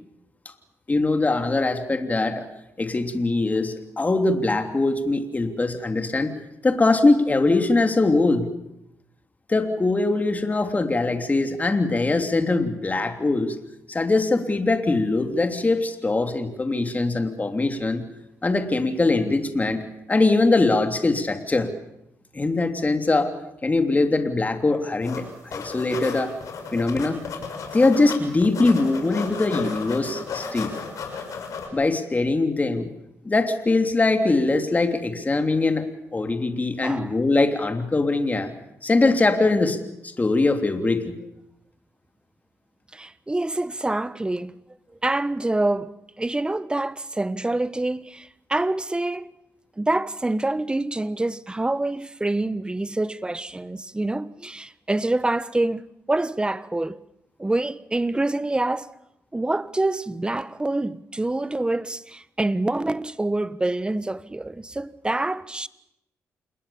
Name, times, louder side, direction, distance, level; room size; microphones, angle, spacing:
voice 1, 0.9-2.5 2.8-6.3 6.6-8.5 9.5-13.6 13.9-18.0 18.4-21.7 22.3-23.3 23.6-26.3 26.7-27.2 27.7-30.7 31.7-32.9 33.2-38.5 38.8-39.8 40.0-41.2, left 3 dB, 30° left, 3.2 m, -22 dB
sound 1, 25.0-25.2 25.5-28.2 28.4-31.7, left 5 dB, 75° left, 6.1 m, -34 dB
voice 2, 36.8-37.1 42.9-44.5 45.0-45.9 46.2-49.3 49.8-57.0 57.4-58.9 59.3-65.7, right 2 dB, 15° right, 1.2 m, -26 dB
28.0 x 21.0 x 7.2 m
cardioid pair, 65°, 6 cm